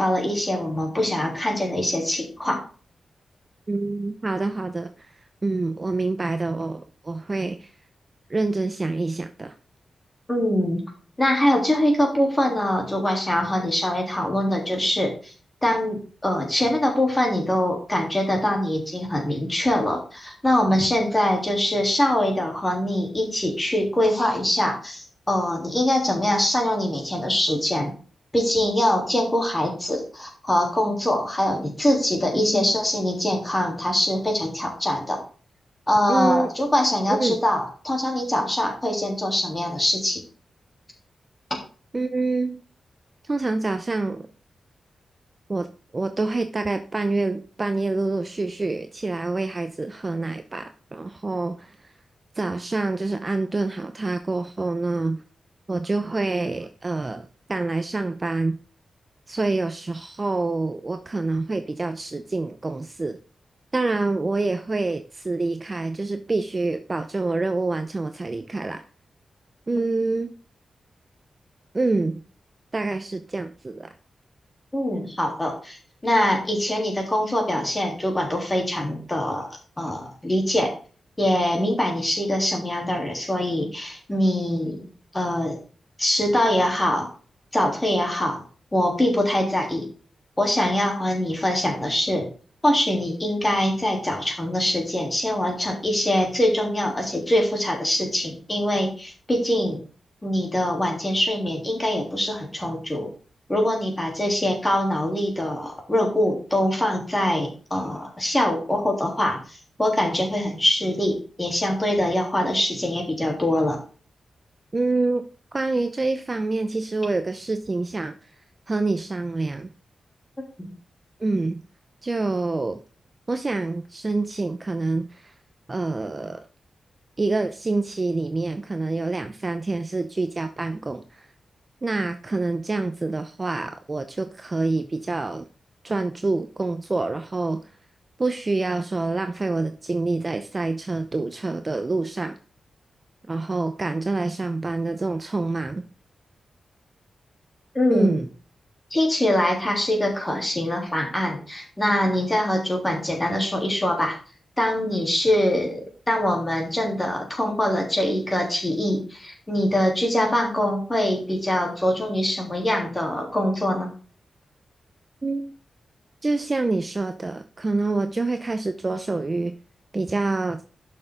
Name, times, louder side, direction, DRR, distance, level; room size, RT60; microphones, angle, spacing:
voice 1, 0.0-2.6 10.3-10.8 11.2-15.3 15.6-27.9 28.3-35.2 35.9-40.2 74.7-80.7 81.2-84.9 85.1-85.6 86.0-87.1 87.5-88.4 88.7-89.9 90.4-92.3 92.6-99.8 100.2-103.1 103.5-113.8 120.6-120.7 147.7-148.1 148.9-154.2 154.6-155.8 156.1-163.9, left 1 dB, 15° left, 1 dB, 3.3 m, -23 dB
voice 2, 3.7-5.1 5.4-7.7 8.3-9.5 32.3-32.7 36.1-36.5 37.1-37.4 41.9-42.6 43.2-44.3 45.5-45.7 45.9-51.9 52.3-55.2 55.7-58.6 59.3-63.2 63.7-68.8 69.7-70.3 71.7-72.2 72.7-73.9 114.7-115.2 115.5-118.3 118.7-119.7 121.2-121.6 122.0-122.8 123.3-125.3 125.7-126.4 127.2-131.3 131.8-135.5 135.8-137.7 138.2-142.4 143.3-145.8 147.9-148.3 165.2-165.5 166.2-169.5 169.9-170.6, right 3 dB, 25° right, 8 dB, 0.6 m, -26 dB
11.5 x 6.5 x 3.8 m, 0.38 s
wide cardioid pair, 170°, 0 cm